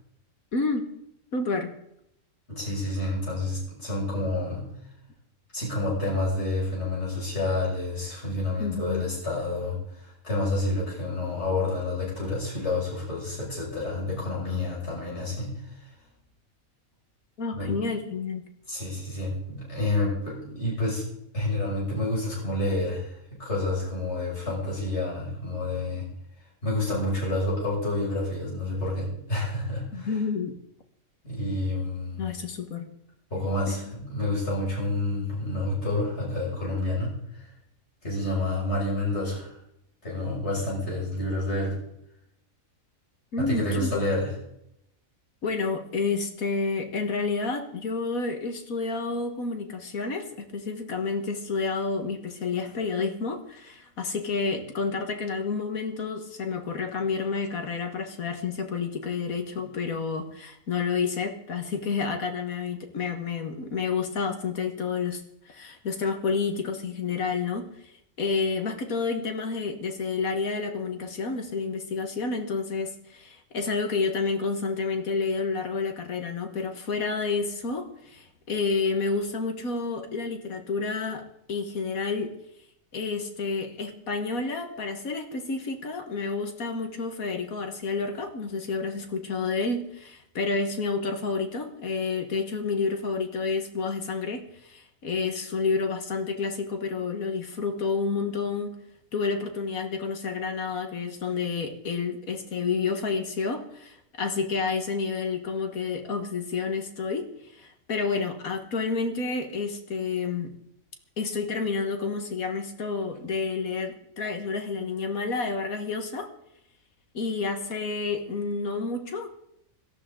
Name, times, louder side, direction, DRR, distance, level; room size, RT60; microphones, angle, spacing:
voice 1, 0.5-0.8 1.3-1.7 8.6-9.0 17.4-18.4 29.9-30.5 32.2-32.9 33.7-33.9 43.3-43.9 45.4-67.9 68.2-82.3 82.9-98.8 99.1-110.5 111.2-116.3 117.1-119.3, left 4 dB, 85° left, 6 dB, 2.0 m, -29 dB
voice 2, 2.5-4.7 5.5-15.9 17.5-17.8 18.7-21.0 21.3-26.0 26.6-30.1 31.2-32.3 33.3-37.5 38.0-39.5 40.0-41.7 43.4-44.3, left 2 dB, 50° left, -5 dB, 6.5 m, -29 dB
17.5 x 13.5 x 3.8 m, 0.77 s
omnidirectional pair, 1.4 m